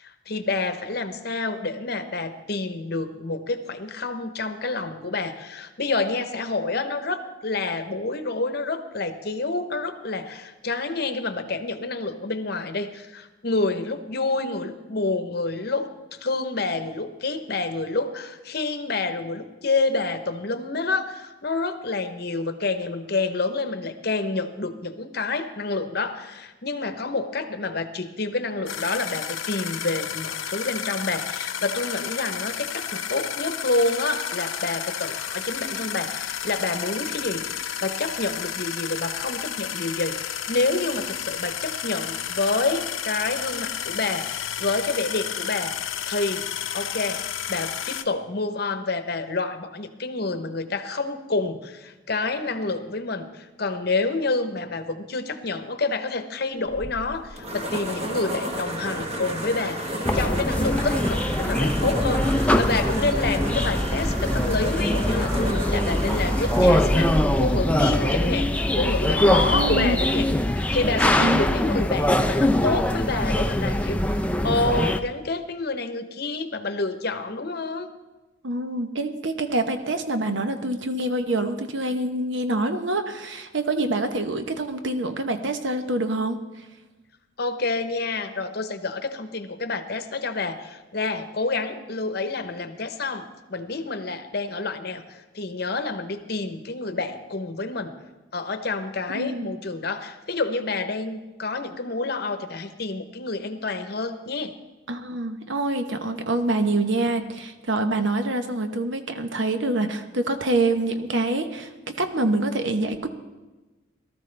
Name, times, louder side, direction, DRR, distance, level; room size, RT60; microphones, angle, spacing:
voice 1, 0.0-15.9 16.2-46.5 46.7-70.3 70.5-74.0 74.4-77.9 87.4-97.9 98.3-104.5, left 3 dB, 55° left, 9 dB, 0.9 m, -28 dB
sound 1, 28.7-48.0, left 9 dB, 85° left, 0.7 m, -32 dB
sound 2, 56.7-68.5, equal, 35° right, 1.4 m, -32 dB
sound 3, 60.0-75.0, left 1 dB, 5° left, 0.4 m, -22 dB
voice 2, 69.5-70.0 71.2-71.4 78.4-86.4 99.1-99.6 104.9-111.7 112.0-113.1, right 2 dB, 70° right, 7 dB, 1.0 m, -26 dB
18.5 x 13.0 x 3.4 m, 1.1 s
head